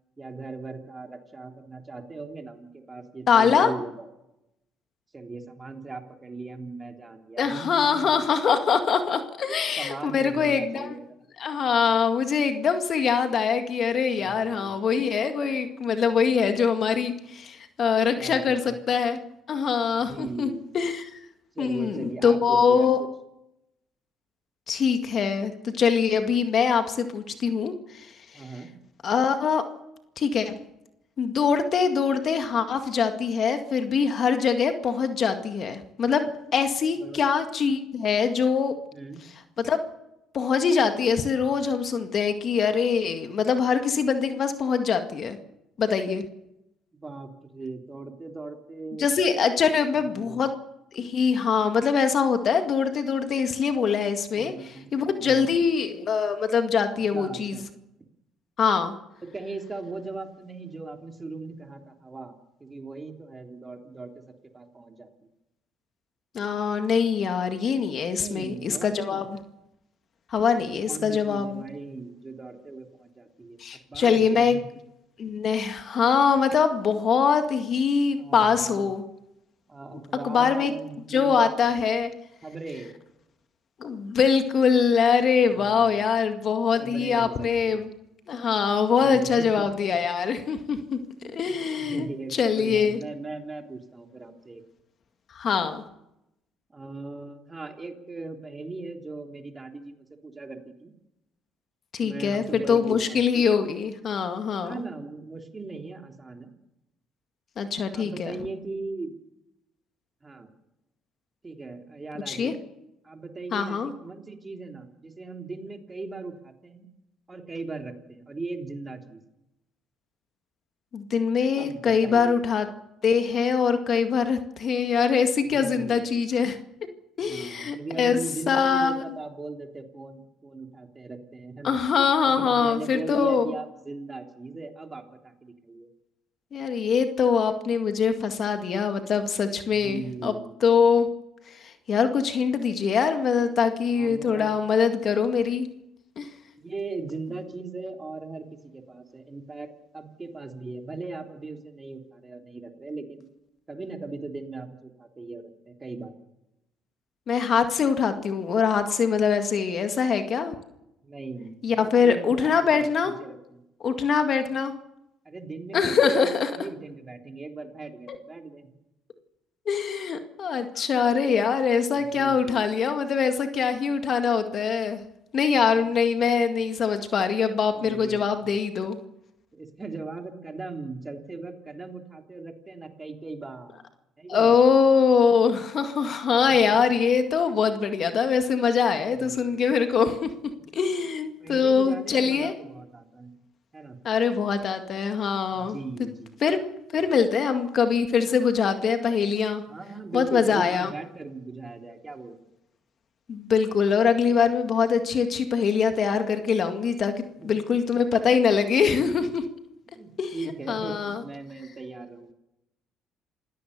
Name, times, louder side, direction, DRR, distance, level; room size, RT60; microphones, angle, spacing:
voice 1, 0.2-4.1 5.1-8.0 9.1-9.2 9.5-11.2 14.2-14.8 18.2-18.8 20.0-20.7 21.6-23.1 28.3-28.7 37.0-37.2 38.9-39.2 46.9-49.0 49.9-50.5 54.3-54.9 55.2-55.6 57.1-57.7 59.2-62.3 62.6-64.2 64.5-65.1 68.2-69.3 70.5-73.6 73.9-74.6 78.2-78.9 79.7-81.9 82.4-82.9 85.5-86.2 86.8-87.8 89.0-89.7 91.1-94.6 96.7-100.9 102.0-103.6 104.6-106.5 107.9-109.1 110.2-110.5 111.4-112.6 113.0-116.9 117.3-119.2 121.6-122.4 125.5-126.2 127.2-131.8 132.2-135.9 139.7-140.5 143.9-144.6 146.6-149.7 149.9-153.2 153.7-156.2 161.0-163.6 165.3-168.7 172.0-172.6 177.8-178.5 179.5-183.8 184.2-184.6 186.5-186.6 189.2-189.7 190.7-190.8 191.4-193.4 193.7-194.0 195.5-196.4 199.7-202.4 207.4-207.5 208.8-209.3 209.9-212.3, right 3 dB, 25° right, 3 dB, 3.5 m, -39 dB
voice 2, 3.3-3.7 7.4-10.9 11.4-18.6 18.9-19.2 19.5-21.0 21.6-23.0 24.7-28.1 29.0-29.6 30.2-30.5 31.2-38.7 39.6-39.8 40.3-45.4 45.8-46.3 49.0-50.5 50.9-57.6 58.6-59.0 66.3-69.2 70.3-71.6 73.6-74.6 75.2-79.0 80.2-80.7 81.1-82.1 83.8-87.9 88.3-91.0 91.3-93.0 95.3-95.8 101.9-104.7 107.6-108.3 112.3-112.5 113.5-113.9 120.9-122.7 123.0-126.6 127.2-128.2 128.5-129.1 131.6-133.5 136.5-140.3 140.6-141.1 141.6-145.7 146.2-146.3 157.3-160.5 161.6-163.1 163.8-164.7 165.7-166.5 169.7-175.0 175.3-179.0 184.3-190.3 190.7-192.5 194.0-195.8 196.4-196.6 196.9-199.6 200.1-200.9 203.3-209.4 210.2-210.4 210.7-211.2, left 6 dB, 55° left, 7 dB, 2.0 m, -23 dB
27.5 x 17.0 x 6.8 m, 0.90 s
hypercardioid pair, 65°, 0 cm